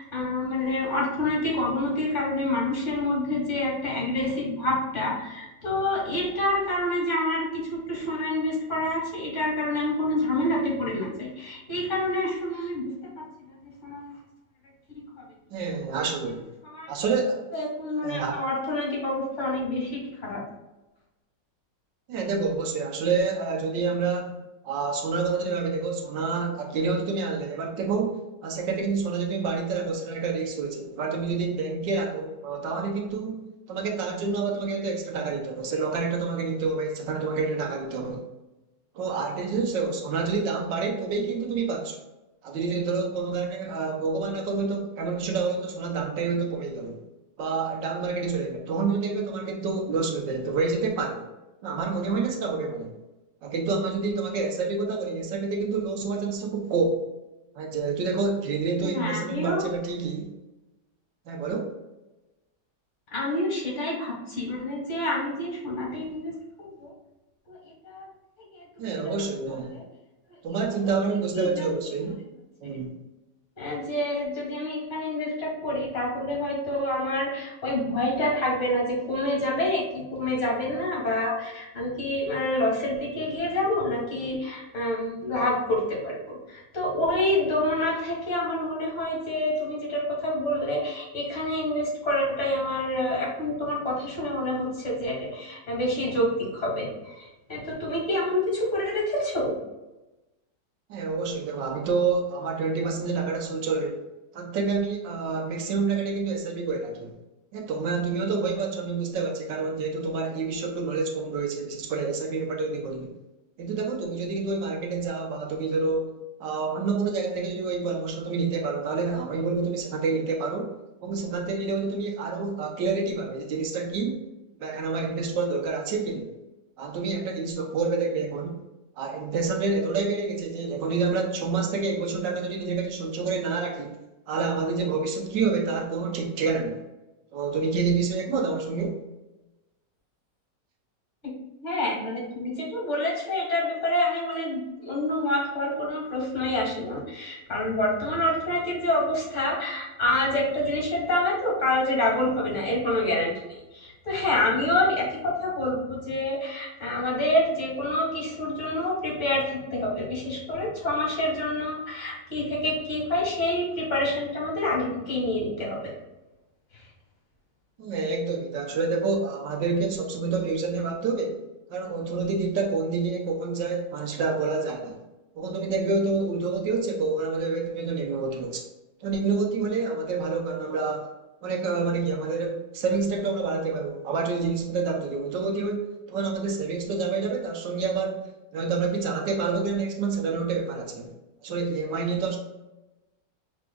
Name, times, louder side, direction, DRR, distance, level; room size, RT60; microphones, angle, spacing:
voice 1, 0.0-12.9 13.2-14.2 16.6-16.9 17.5-20.4 58.8-59.7 63.1-66.3 66.6-66.9 67.5-67.6 67.8-68.1 68.5-69.1 69.5-69.8 71.3-71.7 72.7-72.8 73.6-99.5 141.2-141.3 141.6-165.9, left 1 dB, 40° left, -3 dB, 1.9 m, -27 dB
voice 2, 15.5-16.5 16.9-17.4 18.0-18.4 19.5-19.6 22.1-24.4 24.6-33.4 33.7-38.2 38.9-42.0 42.4-47.0 47.4-51.3 51.6-52.9 53.4-57.0 57.6-60.3 61.3-61.7 68.8-69.7 70.4-72.2 72.6-72.9 100.9-104.0 104.3-107.2 107.5-113.1 113.6-116.1 116.4-124.2 124.6-126.3 126.8-128.6 129.0-134.0 134.3-136.8 137.3-139.0 167.8-171.4 171.7-175.0 175.4-178.7 179.0-181.1 181.4-191.1 191.4-192.4, right 4 dB, 85° right, 2 dB, 1.4 m, -28 dB
6.1 x 3.6 x 2.3 m, 1.0 s
omnidirectional pair, 1.9 m